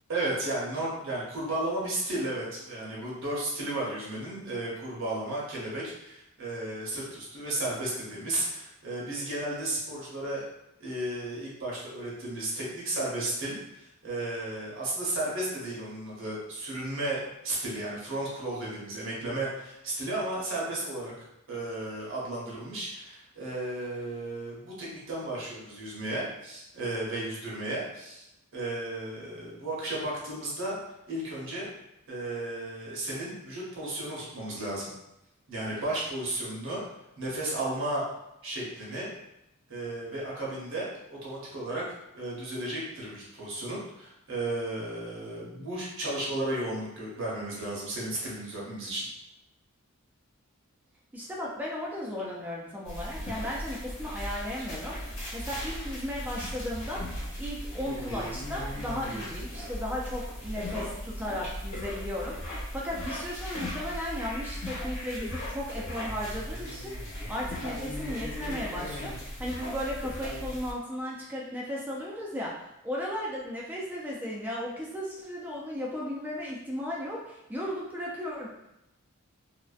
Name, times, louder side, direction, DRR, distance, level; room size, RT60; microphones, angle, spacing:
voice 1, 0.1-10.4 10.8-21.1 21.5-28.3 28.5-30.8 31.1-31.7 32.1-34.9 35.5-36.8 37.2-38.0 38.4-39.1 39.7-41.8 42.1-49.1, right 1 dB, 65° right, -5 dB, 0.8 m, -34 dB
voice 2, 51.1-57.0 57.4-78.5, left 1 dB, 10° right, -4 dB, 0.3 m, -35 dB
sound 1, 52.8-70.7, equal, 65° left, 1.0 m, -37 dB
2.5 x 2.1 x 2.3 m, 0.87 s
head